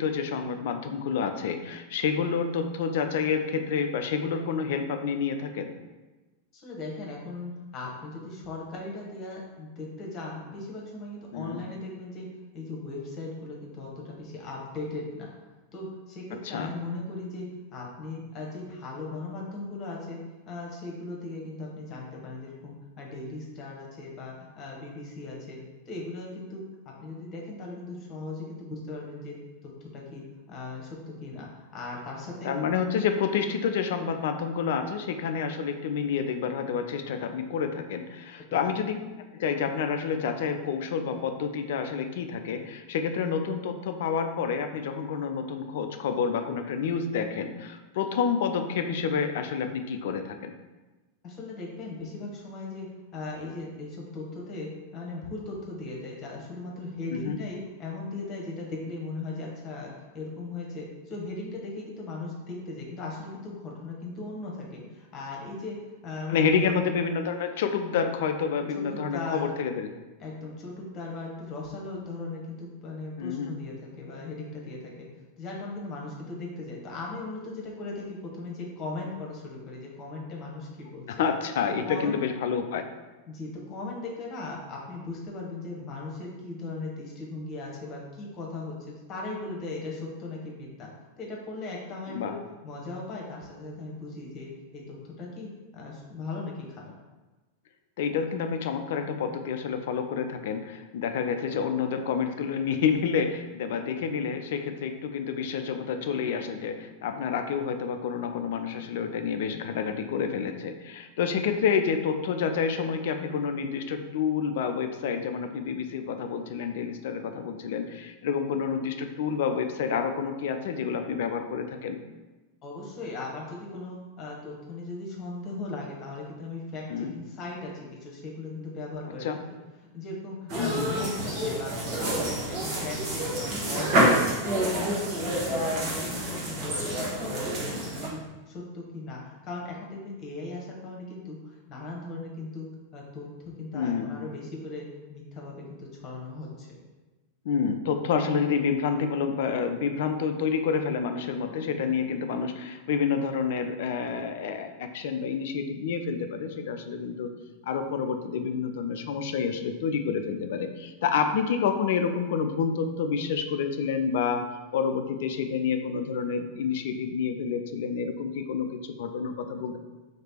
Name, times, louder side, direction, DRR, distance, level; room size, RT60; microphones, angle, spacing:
voice 1, 0.0-5.7 11.3-11.6 16.5-16.7 32.4-38.9 39.3-50.5 57.1-57.4 66.3-69.9 73.2-73.5 81.1-82.9 92.1-92.3 98.0-122.0 126.9-127.1 129.2-129.4 130.6-130.9 143.7-144.1 147.5-157.3 157.6-164.4 164.7-169.8, left 6 dB, 55° left, 7 dB, 0.4 m, -29 dB
voice 2, 6.5-12.3 12.5-15.3 15.7-17.5 17.7-20.2 20.5-25.6 25.9-29.3 29.6-32.5 38.5-38.6 51.2-52.9 53.1-65.8 66.0-66.7 68.7-69.5 70.2-75.1 75.4-81.0 81.6-82.2 83.3-88.7 89.1-90.9 91.2-96.9 122.6-129.4 129.9-142.7 142.9-146.8, left 3 dB, 35° left, -2 dB, 1.1 m, -38 dB
sound 1, 130.5-138.1, right 1 dB, 45° right, 1.2 m, -28 dB
3.3 x 3.2 x 4.2 m, 1.2 s
figure-of-eight pair, 90°, 0 cm